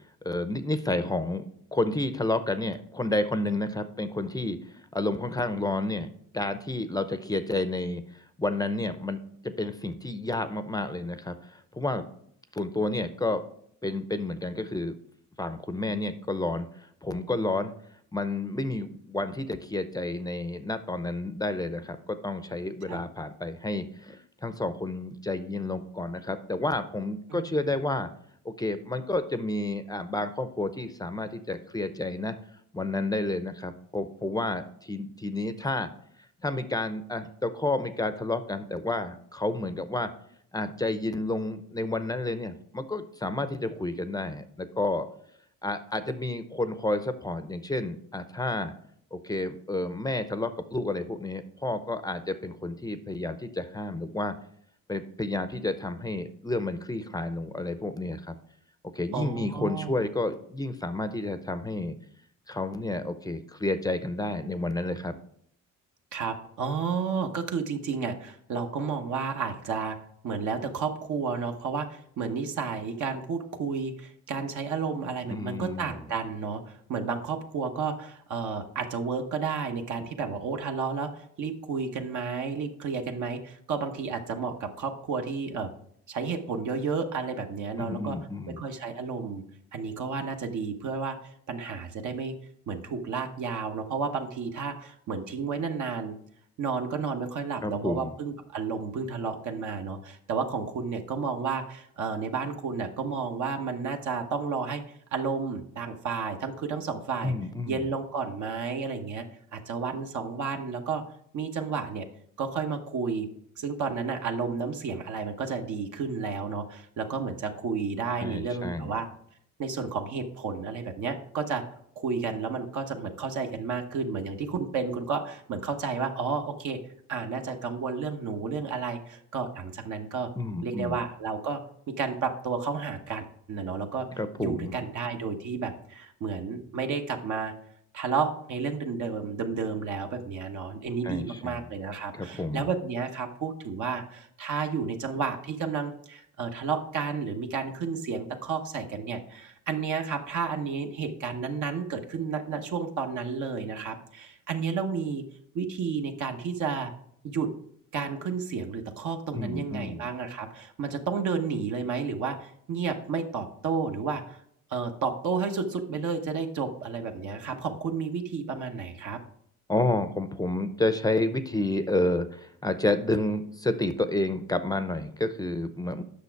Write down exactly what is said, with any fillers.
เอ่อนินิสัยของคนที่ทะเลาะกันเนี่ยคนใดคนหนึ่งนะครับเป็นคนที่อารมณ์ค่อนข้างร้อนเนี่ยการที่เราจะเคลียร์ใจในวันนั้นเนี่ยมันจะเป็นสิ่งที่ยากมากๆเลยนะครับเพราะว่าส่วนตัวเนี่ยก็เป็นเป็นเหมือนกันก็คือฝั่งคุณแม่เนี่ยก็ร้อนผมก็ร้อนมันไม่มีวันที่จะเคลียร์ใจในณตอนนั้นได้เลยนะครับก็ต้องใช้เวลาค่ะผ่านไปให้ทั้งสองคนใจเย็นลงก่อนนะครับแต่ว่าผมก็เชื่อได้ว่า โอเคมันก็จะมีอ่าบางครอบครัวที่สามารถที่จะเคลียร์ใจนะวันนั้นได้เลยนะครับผมผมว่าทีทีนี้ถ้าถ้ามีการอ่ะตะคอกมีการทะเลาะกันแต่ว่าเขาเหมือนกับว่าอ่าใจเย็นลงในวันนั้นเลยเนี่ยมันก็สามารถที่จะคุยกันได้แล้วก็อ่าอาจจะมีคนคอยซัปพอร์ตอย่างเช่นอ่าถ้าโอเคเอ่อแม่ทะเลาะกับลูกอะไรพวกนี้พ่อก็อาจจะเป็นคนที่พยายามที่จะห้ามหรือว่าไปพยายามที่จะทำให้เรื่องมันคลี่คลายลงอะไรพวกนี้อะครับ โอเคอ๋อยิ่งมีคนช่วยก็ยิ่งสามารถที่จะทำให้เขาเนี่ยโอเคเคลียร์ใจกันได้ในวันนั้นเลยครับครับอ๋อก็คือจริงๆอะเราก็มองว่าอาจจะเหมือนแล้วแต่ครอบครัวเนาะเพราะว่าเหมือนนิสัยการพูดคุยการใช้อารมณ์อะไรอืมันมันก็ต่างกัมนเนาะเหมือนบางครอบครัวก็เอ่ออาจจะเวิร์กก็ได้ในการที่แบบว่าโอ้ทะเลาะแล้วรีบคุยกันไหมรีบเคลียร์กันไหมก็บางทีอาจจะเหมาะกับครอบครัวที่เอ่อใช้เหตุผลเยอะๆอะไรแบบเนี้ยอืเนาะแล้วก็ไม่ค่อยมๆๆใช้อารมณ์อันนี้ก็ว่าน่าจะดีเพื่อว่าปัญหาจะได้ไม่เหมือนถูกลากยาวเนาะเพราะว่าบางทีถ้าเหมือนทิ้งไว้นานๆ นอนก็นอนไม่ค่อยหลับเนาะเพราะครับผมว่าเพิ่งแบบอารมณ์เพิ่งทะเลาะกันมาเนาะแต่ว่าของคุณเนี่ยก็มองว่าเอ่อในบ้านคุณน่ะก็มองว่ามันน่าจะต้องรอให้อารมณ์ต่างฝ่ายทั้งคือทั้งสองฝ่ายอืมเย็นลงก่อนไหมอะไรอย่างเงี้ยอาจจะวันสองวันแล้วก็มีจังหวะเนี่ยก็ค่อยมาคุยซึ่งตอนนั้นน่ะอารมณ์น้ำเสียงอะไรมันก็จะดีขึ้นแล้วเนาะแล้วก็เหมือนจะคุยได้ในเรื่องๆใช่แบบว่าในส่วนของเหตุผลอะไรแบบเนี้ยก็จะคุยกันแล้วมันก็จะเหมือนเข้าใจกันมากขึ้นเหมือนอย่างที่คุณเป็นคุณก็เหมือนเข้าใจว่าอ๋อโอเคอ่าน่าจะกังวลเรื่องหนูเรื่องอะไรก็หลังจากนั้นก็อืเรียกได้ว่ามเราก็มีการปรับตัวเข้าหากันอะเนาะแล้วก็ๆครับผมอยู่ด้วยกันได้โดยที่แบบเหมือนไม่ได้กลับมาทะเลาะในเรื่องเดิมๆเดิมๆแล้วแบบเนี้ยเนาะอันนี้ดีใช่มากๆเลยนะครับๆครับผมแล้วแบบเนี้ยครับพูดถึงว่าถ้าอยู่ในจังหวะที่กำลังเอ่อทะเลาะกันหรือมีการขึ้นเสียงตะคอกใส่กันเนี่ย อันเนี้ยครับถ้าอันนี้เหตุการณ์นั้นๆเกิดขึ้นณณช่วงตอนนั้นเลยนะครับอันเนี้ยเรามีวิธีในการที่จะหยุดการขึ้นเสียงหรือตะคอกตรงอืนั้นยังไงมบ้างๆอะครับมันจะต้องเดินหนีเลยไหมหรือว่าเงียบไม่ตอบโต้หรือว่าเอ่อตอบโต้ให้สุดๆไปเลยจะได้จบอะไรแบบเนี้ยครับของคุณมีวิธีประมาณไหนครับอ๋อของผมจะใช้วิธีเอ่ออาจจะดึงสติตัวเองกลับมาหน่อยก็คือเหมือน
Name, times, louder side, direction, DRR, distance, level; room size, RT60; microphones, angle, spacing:
voice 1, 0.2-1.4 1.7-4.6 4.9-6.1 6.3-9.2 9.4-12.0 12.5-13.4 13.8-14.9 15.4-16.7 17.0-17.7 18.1-28.1 28.4-32.3 32.7-35.9 36.4-40.1 40.5-45.1 45.6-48.7 49.1-54.3 54.9-58.3 58.9-62.0 62.5-65.2 75.3-76.1 87.8-88.6 97.6-98.1 107.2-107.8 118.2-119.0 130.4-131.0 134.2-134.8 141.0-141.7 142.1-142.7 159.3-160.0 169.7-176.0, left 2 dB, 10° left, 11 dB, 0.6 m, -30 dB
voice 2, 59.1-60.0 66.1-70.0 70.2-85.7 86.1-88.2 88.6-89.4 89.7-92.3 92.7-96.2 96.6-104.8 105.1-107.3 107.7-109.2 109.5-111.0 111.3-112.1 112.4-113.3 113.6-119.1 119.6-121.6 122.0-126.8 127.1-130.3 130.6-131.6 131.9-134.1 134.4-137.5 137.9-155.2 155.5-156.9 157.2-157.5 157.9-164.4 164.7-169.2, right 5 dB, 60° right, 4 dB, 1.0 m, -31 dB
8.4 x 6.1 x 4.6 m, 0.68 s
cardioid pair, 95°, 34 cm